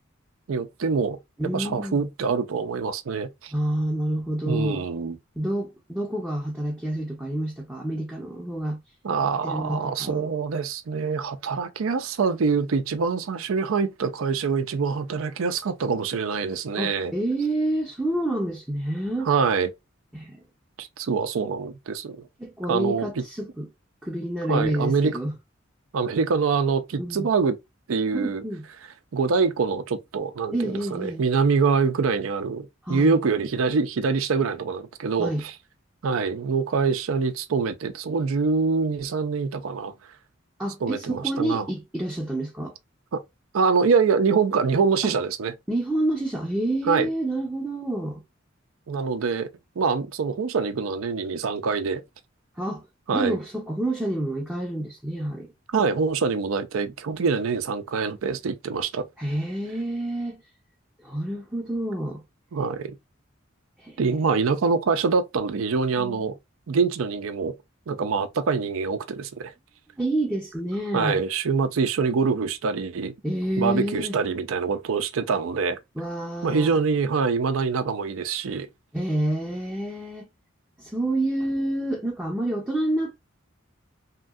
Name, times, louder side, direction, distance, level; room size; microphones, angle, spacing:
voice 1, 0.5-1.2 1.4-3.5 4.5-5.2 9.0-17.1 19.2-19.7 20.8-22.2 22.7-23.1 24.5-25.2 25.9-27.6 27.9-28.4 29.1-35.5 36.0-39.9 40.8-41.6 43.1-43.2 43.5-45.5 46.9-47.1 48.9-49.5 49.8-52.0 53.1-53.4 55.7-59.1 62.5-62.9 64.0-66.4 66.7-67.5 67.9-69.5 70.9-73.1 73.6-75.8 76.4-78.7, right 5 dB, 85° right, 0.5 m, -25 dB
voice 2, 1.4-2.1 3.5-4.8 5.4-8.8 9.4-10.2 16.8-19.3 20.1-20.4 22.4-23.7 24.0-25.3 27.0-27.3 28.1-28.7 30.5-31.2 32.8-33.2 35.2-35.4 40.6-42.7 45.0-45.2 45.7-48.2 52.6-52.8 53.1-55.5 59.2-60.4 61.0-62.2 63.8-64.0 66.0-66.2 70.0-71.2 73.2-74.2 76.0-76.8 78.9-80.3 80.8-83.2, right 1 dB, 5° right, 0.5 m, -28 dB
2.8 x 2.6 x 2.3 m
head